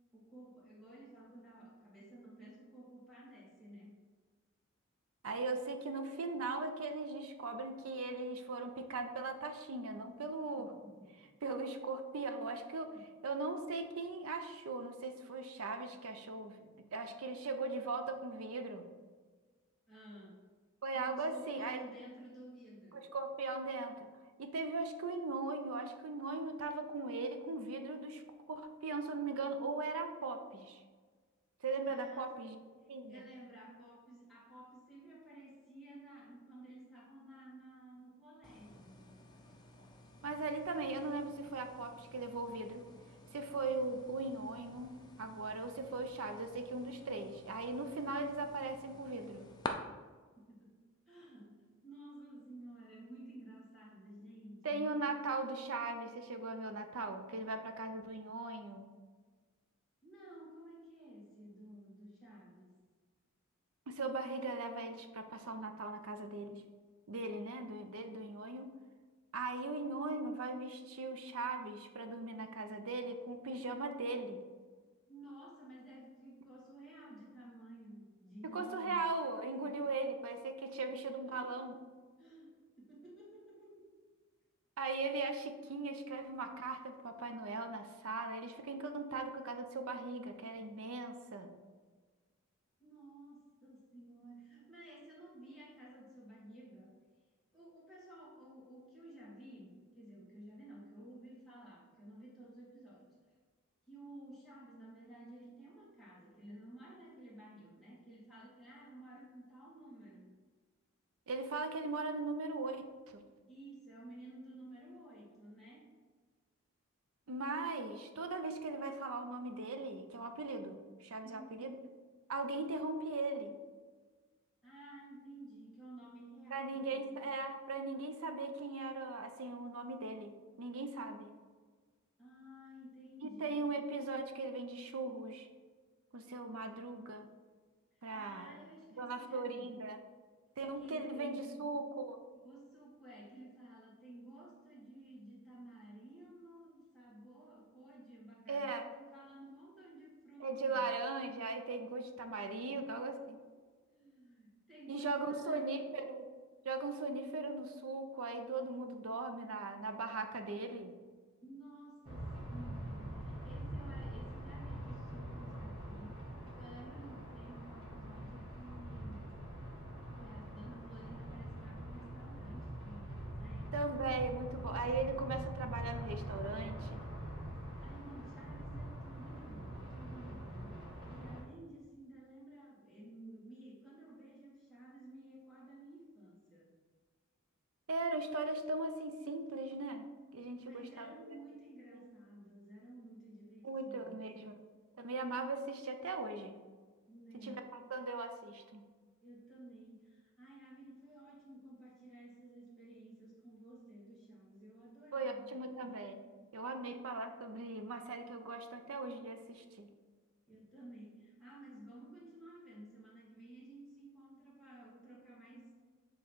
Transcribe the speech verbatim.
O corpo, igual eles falam, quando a cabeça não pensa, o corpo padece, né? Aí eu sei que no final é que eles descobrem que eles foram picados pela taxinha, não pelo, pelo escorpião. Acho que eu, eu não sei quem achou, não sei se foi o Chaves que achou. Acho que ele chegou de volta com vidro. Ah, Foi o algo assim. escorpião Aí dentro do com o vidro. escorpião dentro. E teve, acho que o Inônio, acho que o Inônio estava com ele, com o vidro do escorpião, se eu não me engano, ou era a Pops. Você lembra da Ah, Pops? eu Sim. lembro, a Pop, a Pop sempre aparecia na- quando eles estavam na, na- no colégio. Mas ali também, eu não lembro se foi a Pops que levou o vidro, se foi o, o Inônio agora, ou se foi o Chaves, eu sei que um dos três. Aí no final eles aparecem com o vidro. Nossa Senhora, é muito engraçado, Tem gente. o Natal do Chaves, você chegou a ver o Natal? Que ele vai pra casa do Nhonho. Não, como é que é esse do, do Chaves? O seu barriga leva eles pra passar o Natal na casa deles. Dele, né? Do, dele, do Nhonho. Aí o Nhonho vai vestir o Chaves pra dormir na casa dele com o pijama dele. Nossa, mas deve ficou surreal de tamanho, de, Ficou de surreal, engoliu ele, parecia que tinha vestido um balão. Aí ele e a Chiquinha escreve uma carta pro Papai Noel na sala, eles ficam encantados com a casa do seu barriga, que era imensa. Nossa Senhora. Mas esse eu não vi a casa do seu barriga. O, o pessoal, o, o que eu já vi, quer dizer, o que eu já vi não, o que eu ouvi falar, porque eu não vi todos os episódios, que o Chaves, na verdade, ele tem uma casa, que ele não mora naquele barril, né? Que ele fala que ele, ah, eu moro com tal número. Ele fala que ele mora no número oito. Isso, é o menino do número oito, né? Mas toda vez que ele vai falar o nome dele, que é um apelido, Chaves é um apelido, alguém interrompe ele. Ah, entendi, que é o nome Pra real ninguém, dele. é, pra ninguém saber quem era, assim, o nome dele. Ninguém sabe. Ah, E tem um entendi. episódio que ele vende churros com seu Madruga Ah, pra eu acho que eu Dona sei Florinda. aquele. Tem um que ele vende Esse, suco. o suco é que ele fala, tem gosto de, de tamarindo, sabor, cor de abacaxi. Ele vai É, falando um montão de é de fruta lá. laranja, aí tem gosto de tamarindo, algo assim. Tem E gosto de joga um tamarindo. sonífero, joga um sonífero no suco, aí todo mundo dorme na, na barraca dele. Nossa Senhora. Esse eu, esse eu já vi dos sucos aqui. Eu lembro que tem um episódio que, que a Dona Florinda parece que abre um restaurante também, não é? Também, é muito bom. Aí ele começa a trabalhar no restaurante. Ai, não, Chaves é tudo de bom, tudo de bom. E além disso, ainda lembra, eh, me, quando eu vejo Chaves, me recorda a minha infância. Eram histórias tão assim simples, né? Que a gente Mas gostava eram muito engraçadas, eram muito muito divertidas. mesmo. Também amava assistir até hoje. Se tiver Né? passando, eu assisto. Eu também. Ai, amiga, foi ótimo compartilhar essas experiências com você do Chaves. Eu Foi adorava. ótimo também. Eu amei falar sobre uma série que eu gosto até hoje de assistir. Eu também. Ah, mas vamos continuar vendo. Semana que vem a gente se encontra para trocar mais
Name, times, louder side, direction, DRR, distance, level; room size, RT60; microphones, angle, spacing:
voice 1, 0.1-4.0 10.6-11.2 12.9-13.1 19.9-20.4 20.9-23.1 31.8-32.4 32.8-39.2 50.4-50.8 51.1-55.1 60.0-62.8 75.1-79.1 79.6-79.9 80.8-81.7 82.2-83.9 92.8-97.0 97.5-103.1 103.9-110.4 113.5-115.9 121.2-121.6 124.6-127.3 132.2-133.8 137.9-139.7 140.8-141.7 142.3-150.9 152.7-153.3 153.9-155.8 161.4-169.6 170.2-173.8 177.8-186.7 190.6-194.2 197.1-197.8 199.2-205.5 206.5-206.7 210.5-215.7, right 1 dB, ahead, -8 dB, 1.8 m, -54 dB
voice 2, 5.2-10.7 11.4-12.9 13.2-18.9 20.8-21.8 23.1-24.1 24.4-28.2 28.5-30.8 31.6-32.6 32.9-33.2 40.2-42.8 43.3-44.9 45.2-49.5 54.6-58.9 63.9-66.6 67.1-68.7 69.3-74.4 78.4-81.8 84.8-91.5 111.3-112.9 113.1-113.2 117.3-121.8 122.3-123.5 126.5-131.3 133.2-135.5 136.1-137.3 138.0-138.6 139.0-140.0 140.6-142.2 148.5-148.8 150.4-153.4 154.9-156.3 156.6-160.9 173.7-177.0 187.9-190.0 190.3-191.4 191.9-192.1 193.6-194.5 195.0-196.6 197.4-197.6 197.9-198.8 205.1-206.2 206.5-209.9, right 3 dB, 80° right, 7 dB, 0.6 m, -39 dB
sound 1, 38.4-49.7, left 3 dB, 20° left, 0.3 m, -51 dB
sound 2, 162.1-181.4, right 1 dB, 20° right, 1.2 m, -44 dB
7.2 x 3.0 x 4.4 m, 1.4 s
head